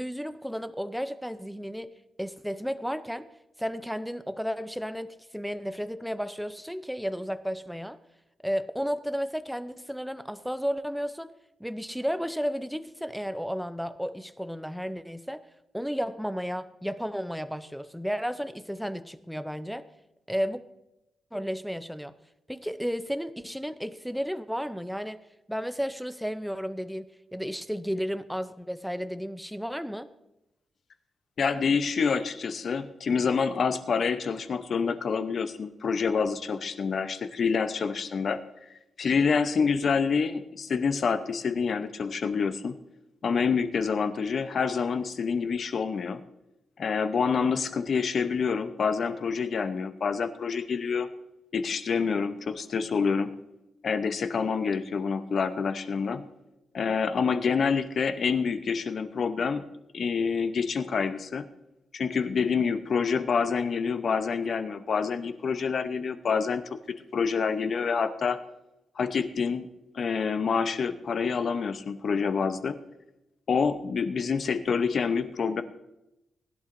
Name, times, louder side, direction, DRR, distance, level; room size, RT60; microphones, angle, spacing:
voice 1, 0.0-1.9 2.2-3.3 3.6-8.0 8.4-11.3 11.6-15.4 15.7-19.9 20.3-20.6 21.3-22.1 22.5-25.2 25.5-30.1, equal, ahead, 11 dB, 0.5 m, -33 dB
voice 2, 31.4-38.4 39.0-42.7 43.2-46.2 46.8-51.1 51.5-53.3 53.8-56.2 56.7-59.7 59.9-61.5 61.9-68.4 69.0-69.7 69.9-72.8 73.5-75.6, left 5 dB, 55° left, 10 dB, 0.7 m, -27 dB
19.5 x 11.0 x 2.6 m, 0.91 s
cardioid pair, 115°, 0 cm